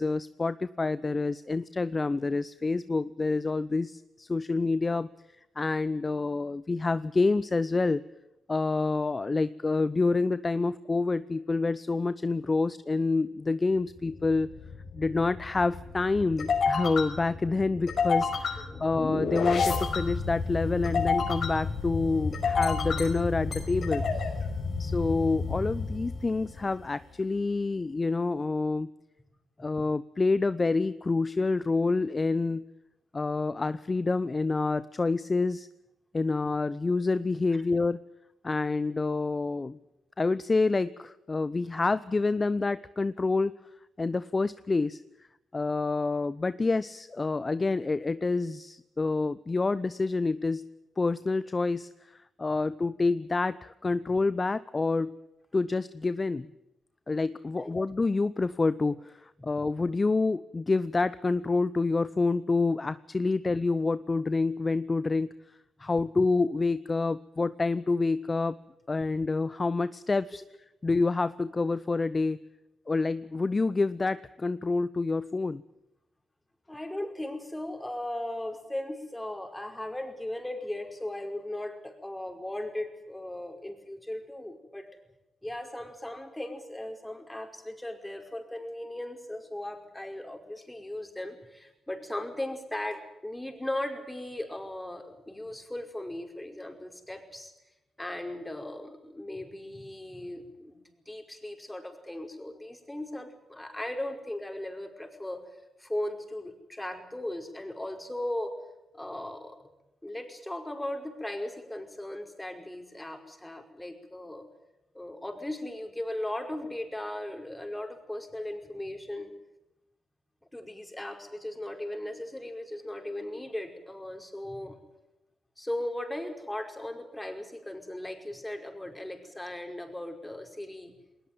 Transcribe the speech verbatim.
uh, Spotify, there is Instagram, there is Facebook, there is all this social media. And uh, we have games as well. Uh, like uh, during the time of COVID, people were so much engrossed in the games. People did not have time uh, back then, because uh, they wanted to finish that level and then come back to have the dinner at the table. So all of these things have actually, you know uh, uh, played a very crucial role in uh, our freedom, in our choices, in our user behavior. And uh, I would say, like, uh, we have given them that control in the first place. Uh, but yes, uh, again, it, it is uh, your decision, it is personal choice uh, to take that control back, or to just give in. Like, wh- what do you prefer to? Uh, would you give that control to your phone to actually tell you what to drink, when to drink, how to wake up, what time to wake up, and uh, how much steps do you have to cover for a day? Or, like, would you give that control to your phone? I don't think so. Uh, since uh, I haven't given it yet, so I would not uh, want it uh, in future too. But yeah, some some things, uh, some apps which are there for convenience, uh, so I, I'll obviously use them. But some things that need not be uh, useful for me, for example, steps and uh, maybe deep sleep sort of thing. So these things are, I I don't think I will ever prefer phones to track those. And also, uh, let's talk about the privacy concerns that these apps have. Like, uh, uh, obviously, you give a lot of data, a lot of personal information to these apps, which is not even necessary, which is not even needed. Uh, so so, what are your thoughts on the privacy concern? Like you said about Alexa and about uh, Siri.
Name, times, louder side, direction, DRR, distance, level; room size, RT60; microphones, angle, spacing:
voice 1, 0.0-5.1 5.6-8.0 8.5-14.5 15.0-24.3 24.8-28.9 29.6-32.7 33.1-35.7 36.1-38.0 38.4-39.8 40.2-43.6 44.0-45.0 45.5-50.7 51.0-55.2 55.5-56.5 57.1-65.3 65.8-68.6 68.9-70.4 70.8-72.4 72.9-75.6, left 3 dB, 35° left, 16 dB, 0.7 m, -28 dB
sound 1, 14.1-26.8, left 4 dB, 60° left, 5.2 m, -30 dB
voice 2, 76.7-84.9 85.4-97.5 98.0-105.4 105.8-108.6 108.9-109.6 110.0-114.4 114.9-119.3 120.5-124.8 125.6-130.9, left 1 dB, 15° left, 5 dB, 5.2 m, -37 dB
20.5 x 19.5 x 9.3 m, 0.93 s
hypercardioid pair, 45°, 0 cm